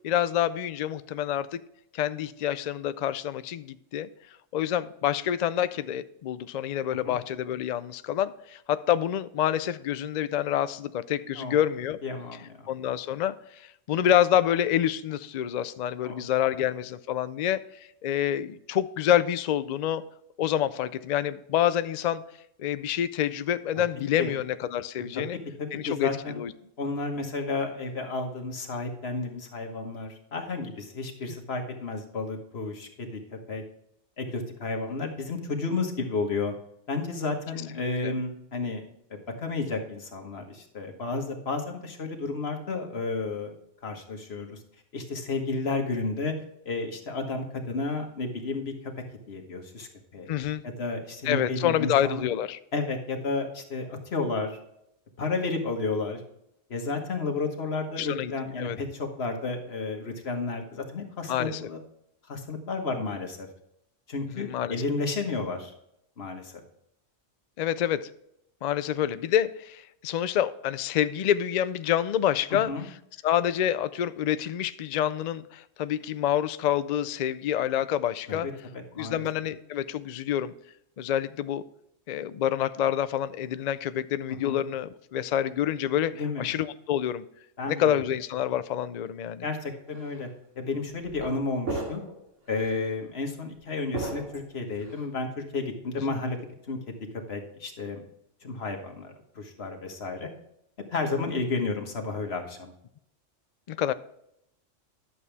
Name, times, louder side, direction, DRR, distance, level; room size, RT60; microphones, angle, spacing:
voice 1, 0.0-1.6 1.9-4.1 4.5-12.0 12.7-13.6 13.9-17.6 18.0-20.0 20.4-22.2 22.6-25.4 25.7-26.1 26.4-26.5 38.0-38.1 50.3-50.6 51.2-52.6 58.0-58.3 58.6-58.8 61.3-61.6 64.3-64.7 67.6-68.1 68.6-72.7 73.2-78.5 79.0-80.5 81.0-81.6 82.1-86.1 86.4-87.2 87.7-89.5 103.7-103.9, left 10 dB, 85° left, 13 dB, 0.3 m, -27 dB
voice 2, 12.0-12.6 16.0-16.2 24.2-24.3 25.1-25.2 25.6-26.4 26.8-33.2 33.5-33.6 34.2-36.5 36.9-38.8 39.1-43.5 43.8-44.6 44.9-46.3 46.6-48.9 49.3-50.3 50.6-52.2 52.7-54.6 55.2-56.2 56.7-61.8 62.3-63.5 64.1-65.7 66.2-66.5 72.5-72.9 78.3-79.2 84.4-84.6 86.2-86.5 87.6-88.0 89.4-90.3 90.5-92.0 92.5-96.4 96.7-96.9 97.3-98.0 98.4-100.3 100.9-102.7, left 3 dB, 55° left, 3 dB, 1.6 m, -32 dB
sound 1, 89.9-90.1 91.0-91.4 91.6-92.2 92.6-92.8 93.9-95.0, right 2 dB, 80° right, 2.5 m, -35 dB
11.0 x 7.0 x 3.4 m, 0.76 s
omnidirectional pair, 1.3 m